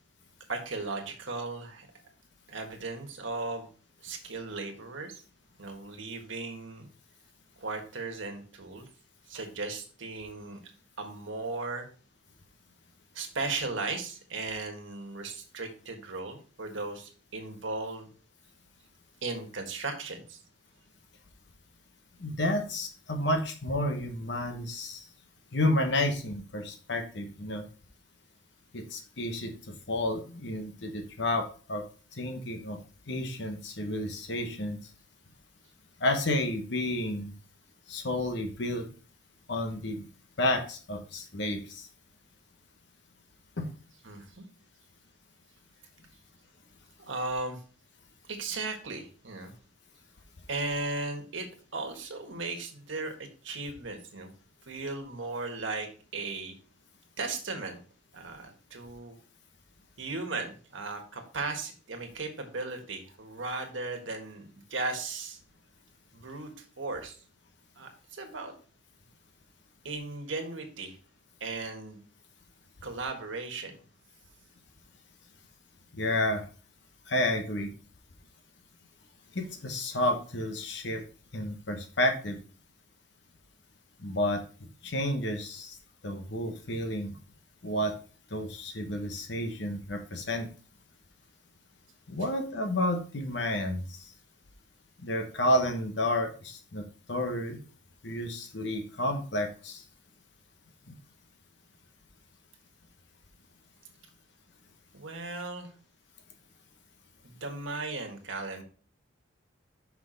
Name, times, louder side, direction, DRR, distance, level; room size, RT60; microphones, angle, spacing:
voice 1, 0.5-1.9 2.5-3.7 4.0-5.2 5.6-6.9 7.6-8.9 9.3-10.6 11.0-11.9 13.1-18.1 19.2-20.4 44.0-44.5 47.0-47.6 48.3-49.5 50.5-54.3 54.6-56.5 57.2-57.8 58.1-59.2 60.0-65.4 66.1-67.2 67.7-68.5 69.8-71.0 71.4-72.0 72.8-73.8 104.9-105.7 107.2-108.6, right 3 dB, 80° right, 4 dB, 1.5 m, -36 dB
voice 2, 22.2-25.0 25.5-27.6 28.7-29.5 29.9-31.8 32.2-32.8 33.1-34.8 36.0-37.3 37.9-38.9 39.5-40.0 40.4-41.9 43.6-43.7 76.0-76.4 77.1-77.7 79.3-81.0 81.3-82.4 84.0-84.4 84.8-85.8 86.0-87.1 87.6-87.9 88.3-90.5 92.1-94.1 95.0-96.8 97.1-97.6 98.0-99.8, left 1 dB, 65° left, 5 dB, 1.0 m, -30 dB
5.9 x 5.7 x 3.9 m, 0.39 s
head